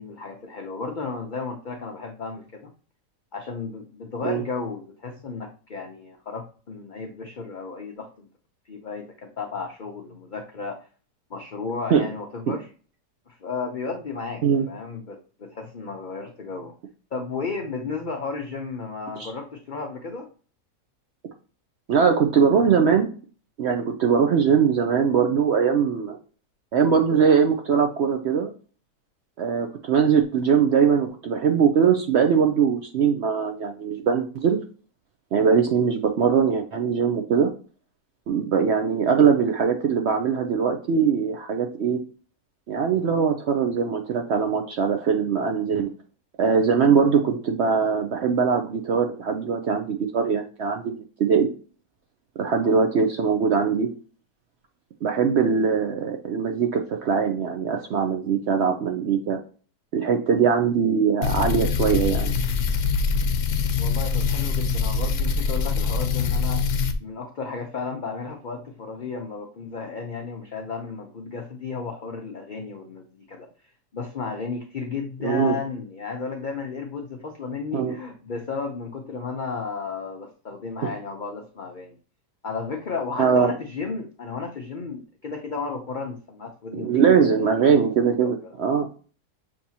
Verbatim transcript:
من الحاجات الحلوة برضه أنا زي ما قُلت لك أنا باحب أعمل كده، عشان ب بتغيّر إمم. جو، بتحس إنك يعني خرجت من أي pressure أو أي ضغط أنت كنت فيه بقى إذا كان تبع شغل، مذاكرة، مشروع يعني whatever فبيودّي معاك إمم. فاهم، بت بتحس إنك غيّرت جو. طب وإيه بالنسبة لحوار الgym ما جرّبتش تروح قبل كده؟ لأ كنت باروح زمان، يعني كنت باروح الgym زمان برضه أيام أيام برضه زي أيام ما كنت بالعب كورة كده، آآ كنت بانزل الgym دايمًا وكنت باحبه وكده، بس بقى لي برضه سنين ما يعني مش بانزل، يعني بقى لي سنين مش باتمرّن يعني gym وكده، ب يعني أغلب الحاجات اللي باعملها دلوقتي حاجات إيه، يعني اللي هو أتفرّج زي ما قُلت لك على ماتش، على فيلم، أنزل. آآ زمان برضه كنت ب باحب ألعب جيتار، لحد دلوقتي عندي جيتار يعني كان عندي من ابتدائي، لحد دلوقتي لسه موجود عندي. باحب ال المزيكا بشكل عام يعني، أسمع مزيكا، ألعب مزيكا، الحتّة دي عندي عالية شوية يعني. والله طب حلو جدًا، أنا برضه نسيت أقول لك الحوار ده إن أنا من أكتر حاجات فعلًا باعملها في وقت فراغي لمّا باكون زهقان يعني ومش عايز أعمل مجهود جسدي، هو حوار الأغاني والمزيكا ده. باسمع أغاني كتير جدًا، إمم. يعني عايز أقول لك دايمًا الairpods فاصلة منّي إمم. بسبب من كتر ما أنا باستخدمها يعني أو باقعد أسمع أغاني. على فكرة وحتى وأنا آه. في الgym أنا وأنا في الgym كده، كده وأنا باتمرّن السماعات في ودني وكده، كده لازم باخلّي أغاني كده، الairpods كده، شغّالة. آه.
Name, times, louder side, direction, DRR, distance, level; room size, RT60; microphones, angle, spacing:
voice 1, 0.0-2.7 3.3-8.3 8.7-10.9 11.3-12.7 13.3-16.7 17.1-20.3 63.8-66.7 67.0-73.5 73.9-82.0 82.4-87.7 88.2-88.6, left 4 dB, 55° left, 1 dB, 0.5 m, -33 dB
voice 2, 21.9-23.1 23.6-26.2 26.7-28.5 29.4-34.6 35.3-37.5 38.3-42.0 42.7-45.9 46.4-51.5 52.4-53.9 55.0-59.4 59.9-62.3 75.2-75.6 77.7-78.0 83.2-83.5 86.7-88.9, right 6 dB, 65° right, 4 dB, 0.6 m, -21 dB
sound 1, 61.2-66.9, left 5 dB, 70° left, 1.1 m, -24 dB
6.5 x 2.9 x 2.7 m, 0.39 s
omnidirectional pair, 1.7 m